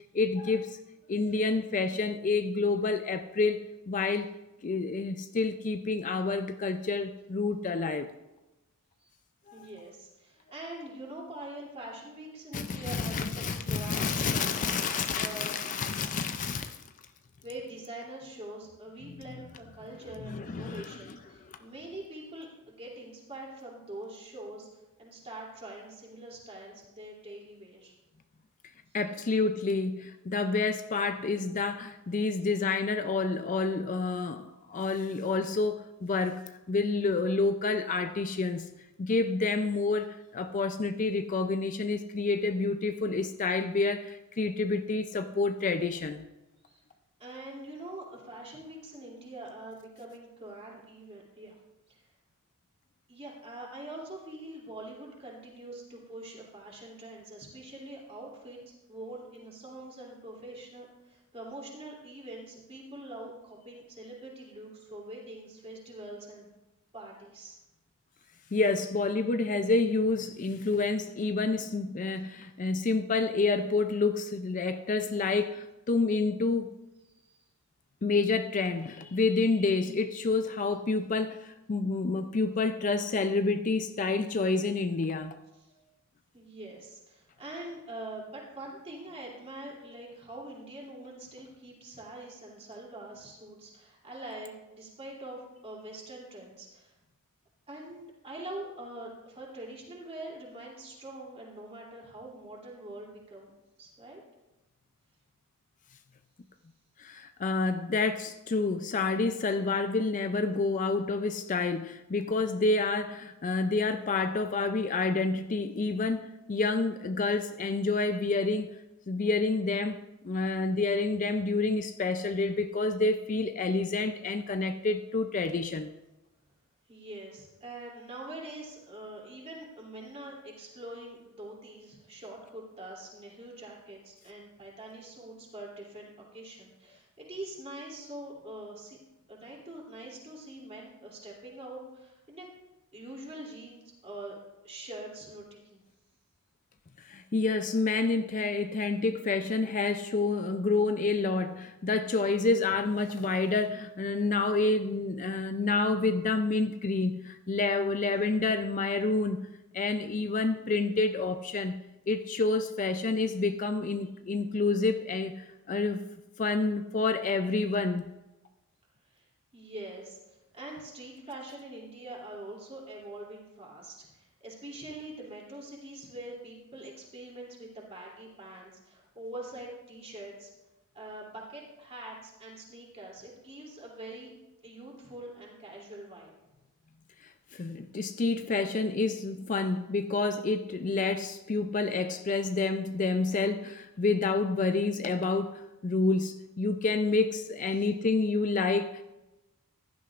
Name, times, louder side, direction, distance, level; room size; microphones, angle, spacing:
voice 1, 0.1-0.8 1.1-3.6 3.9-4.3 4.6-8.1 9.6-9.7 12.5-16.8 20.2-21.0 21.4-21.6 28.9-36.4 36.7-38.7 39.0-46.3 68.5-76.7 78.0-85.4 107.0-118.7 119.1-120.0 120.2-125.9 147.0-159.4 159.7-161.8 162.1-166.0 166.4-168.1 187.2-199.0, left 3 dB, 35° left, 0.4 m, -29 dB
voice 2, 9.5-14.5 15.2-15.6 17.4-24.7 25.0-27.9 28.9-29.2 37.8-37.9 43.2-43.3 46.6-46.8 47.2-51.6 51.9-52.1 53.1-58.6 58.9-66.5 66.9-67.6 77.0-77.4 86.3-96.9 97.7-103.5 103.8-104.2 126.9-139.0 139.3-142.5 142.9-144.3 144.6-145.8 169.1-169.2 169.5-180.5 180.9-184.3 184.6-186.3 197.7-197.9, right 1 dB, 30° right, 2.9 m, -44 dB
15.5 x 11.5 x 2.5 m
head